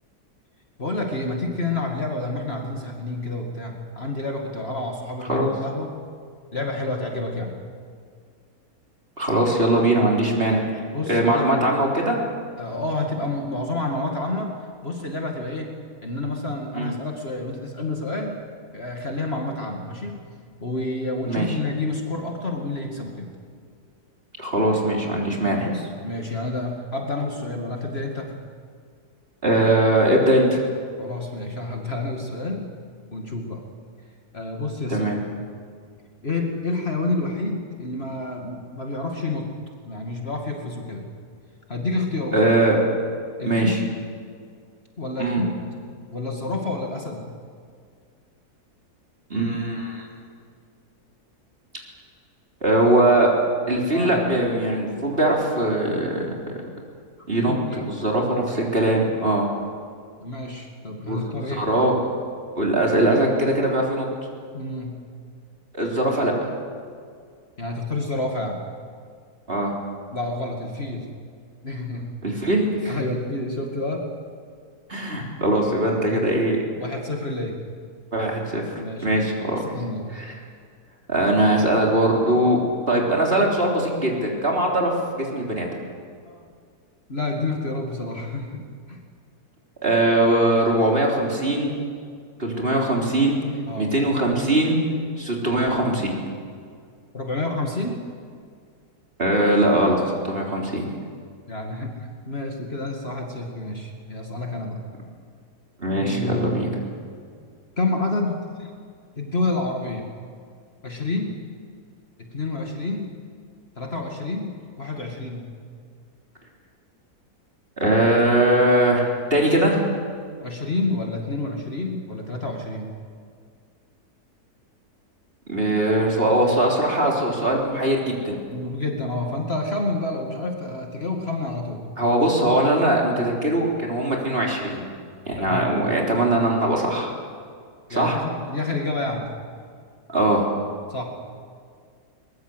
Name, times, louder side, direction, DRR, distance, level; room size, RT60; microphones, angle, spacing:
voice 1, 0.8-6.0 6.5-7.5 10.9-11.5 12.6-14.5 14.8-15.7 16.0-18.4 18.7-20.2 20.6-23.3 25.5-28.3 31.0-32.7 33.1-33.6 34.3-35.1 36.2-39.5 39.8-41.1 41.7-42.4 43.4-44.0 45.0-45.6 46.1-47.3 53.9-54.2 57.4-58.3 60.2-61.7 64.5-65.0 67.6-68.6 70.1-71.1 71.6-72.1 72.9-74.1 75.7-75.8 76.1-76.3 76.8-77.6 78.8-79.2 79.5-80.1 86.3-86.5 87.1-89.0 93.6-93.9 97.1-98.0 101.5-102.0 102.3-104.8 105.9-106.6 107.8-108.7 109.2-110.1 110.8-111.3 112.2-113.1 113.8-115.4 120.4-122.9 128.3-131.8 135.4-135.8 137.9-139.3 140.9-141.0, left 2 dB, 40° left, 2 dB, 2.5 m, -29 dB
voice 2, 9.2-10.6 11.1-12.2 16.7-16.9 21.3-21.5 24.4-25.7 29.4-30.6 34.9-35.2 42.3-42.8 43.4-43.8 45.2-45.4 49.3-50.1 52.6-53.3 53.7-56.3 57.3-57.5 57.9-59.5 61.1-61.2 61.5-62.0 62.6-64.1 65.7-66.5 69.5-69.7 72.2-73.0 74.9-76.6 78.1-78.6 79.0-79.6 80.1-80.3 81.1-82.6 82.9-85.7 89.8-91.7 92.4-93.4 93.8-94.7 95.2-96.1 99.2-100.9 105.8-106.7 117.8-119.8 125.5-128.4 132.0-134.8 135.3-137.1 137.9-138.2 140.1-140.5, right 1 dB, 35° right, -1 dB, 4.0 m, -21 dB
22.0 x 20.5 x 8.1 m, 2.1 s
omnidirectional pair, 1.7 m